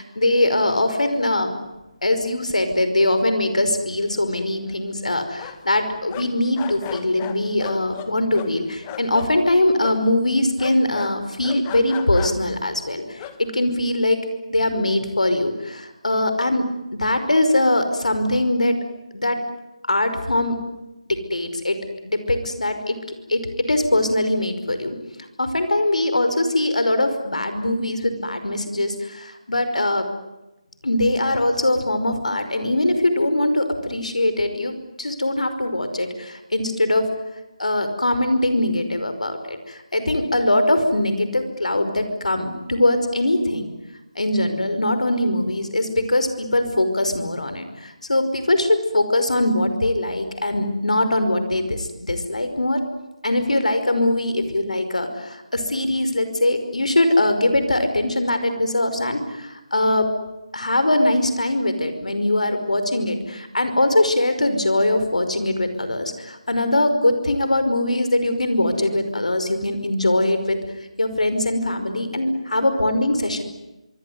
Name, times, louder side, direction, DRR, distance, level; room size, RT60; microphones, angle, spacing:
voice 1, 0.0-1.6 2.0-14.2 14.5-16.7 16.9-18.8 19.1-19.4 19.9-20.7 21.1-21.8 22.0-23.0 23.3-25.0 25.4-30.1 30.8-34.7 35.0-37.1 37.6-43.7 44.2-52.8 53.2-60.1 60.5-70.6 71.0-73.4, left 1 dB, 90° left, 9 dB, 5.4 m, -21 dB
sound 1, 2.2-2.3 2.5-3.2 3.4-3.5 3.9-5.8 6.1-9.3 9.8-10.0 10.6-12.6 13.1-13.4, left 11 dB, 15° left, 1.6 m, -36 dB
25.0 x 24.5 x 9.6 m, 1.0 s
figure-of-eight pair, 165°, 4 cm